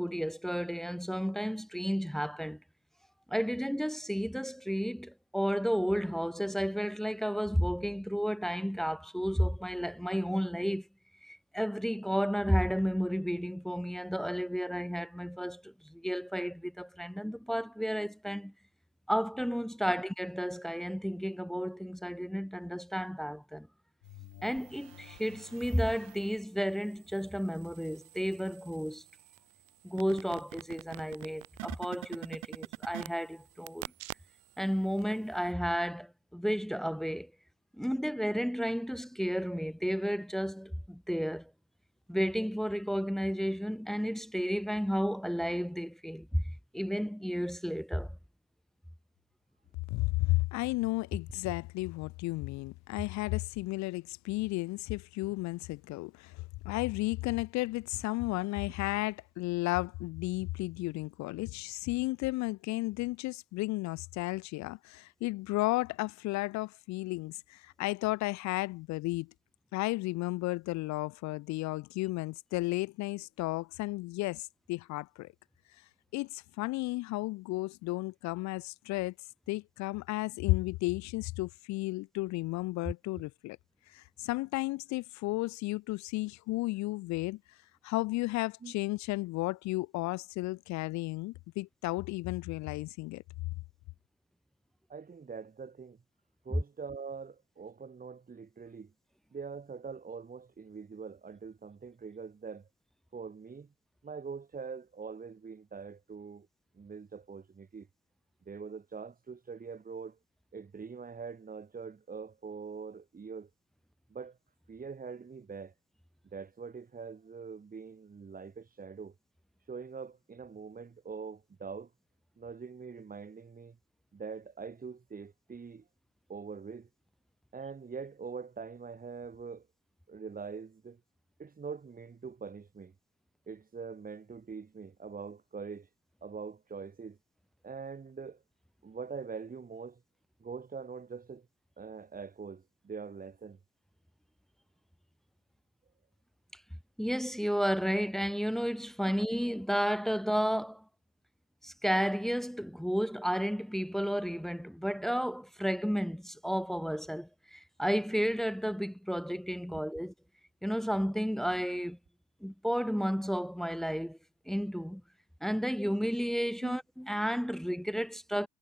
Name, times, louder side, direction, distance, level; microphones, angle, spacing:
voice 1, 0.0-2.6 3.3-10.9 11.2-18.5 19.1-23.7 24.4-29.0 29.8-33.8 34.6-37.3 37.8-41.5 42.1-46.4 46.7-48.1 147.0-150.8 151.6-160.1 160.6-162.0 162.4-164.2 164.5-165.0 165.4-168.5, equal, ahead, 1.4 m, -32 dB
sound 1, 24.0-28.9 29.4-29.5, left 30 dB, 75° left, 2.2 m, -57 dB
sound 2, 24.4-26.4 26.9-34.6 35.0-35.1, right 25 dB, 70° right, 1.6 m, -47 dB
voice 2, 49.9-69.3 69.7-75.3 76.1-79.1 79.5-83.6 83.9-87.4 87.8-93.2, left 20 dB, 60° left, 0.6 m, -33 dB
voice 3, 94.9-96.0 96.4-98.9 99.3-102.7 103.1-103.7 104.0-106.5 106.7-107.9 108.4-110.2 110.5-113.5 114.1-114.4 114.7-115.7 116.3-119.1 119.7-121.9 122.4-123.8 124.1-125.9 126.3-126.9 127.5-129.7 130.1-131.0 131.4-132.9 133.5-135.9 136.2-137.2 137.6-138.4 138.8-140.0 140.4-141.5 141.8-143.6 149.1-149.2 166.6-166.8, right 5 dB, 25° right, 4.6 m, -43 dB
supercardioid pair, 90°, 32 cm